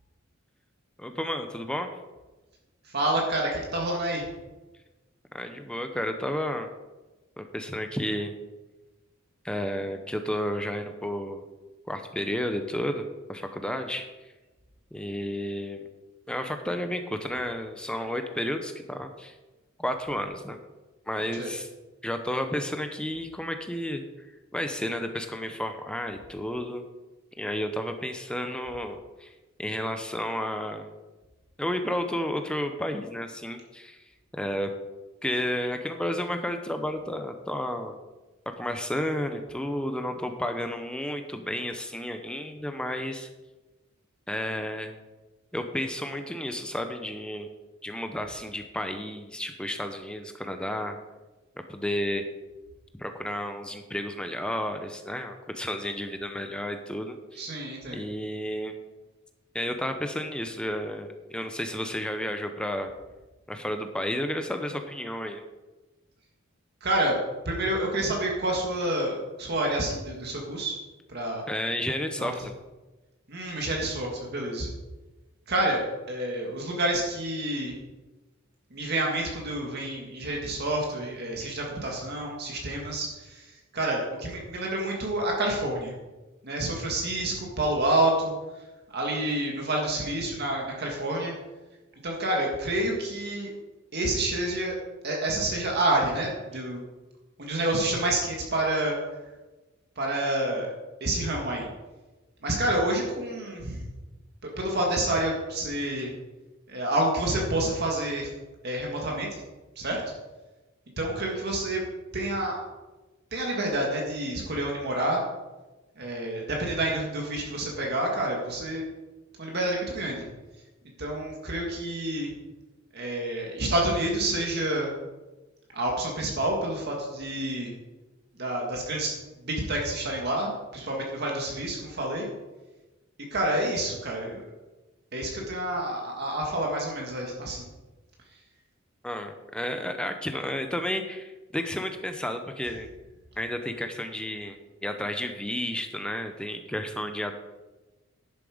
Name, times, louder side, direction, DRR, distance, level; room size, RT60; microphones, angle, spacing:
voice 1, 1.0-1.9 5.3-6.7 7.4-8.3 9.4-11.4 11.9-14.0 14.9-15.8 16.3-19.4 19.8-20.6 21.1-21.7 22.0-24.0 24.5-26.8 27.4-29.3 29.6-30.9 31.6-34.0 34.3-34.7 35.2-38.0 38.5-43.3 44.3-44.9 45.5-47.5 47.8-51.0 51.7-52.3 52.9-57.4 57.9-58.7 59.5-62.9 63.5-65.4 71.5-72.5 81.4-81.5 139.0-142.9 143.4-147.3, left 1 dB, 5° left, 6 dB, 0.7 m, -32 dB
voice 2, 2.9-4.3 21.4-21.5 57.4-58.0 66.8-67.2 67.5-70.8 71.1-71.4 72.2-72.3 73.3-74.7 75.5-77.7 78.7-85.9 86.4-88.3 88.9-91.3 92.0-93.5 93.9-94.8 95.0-96.8 97.4-99.0 100.0-100.7 101.0-101.7 102.4-103.9 104.6-106.1 106.7-108.3 108.6-109.4 109.8-110.0 111.0-111.8 112.1-112.6 113.3-115.2 116.0-118.8 119.4-120.3 121.0-122.3 122.9-124.9 125.7-127.7 128.4-129.1 129.4-132.3 133.3-134.4 135.1-137.6, right 1 dB, 55° right, -1 dB, 1.9 m, -28 dB
10.5 x 7.5 x 5.0 m, 1.1 s
head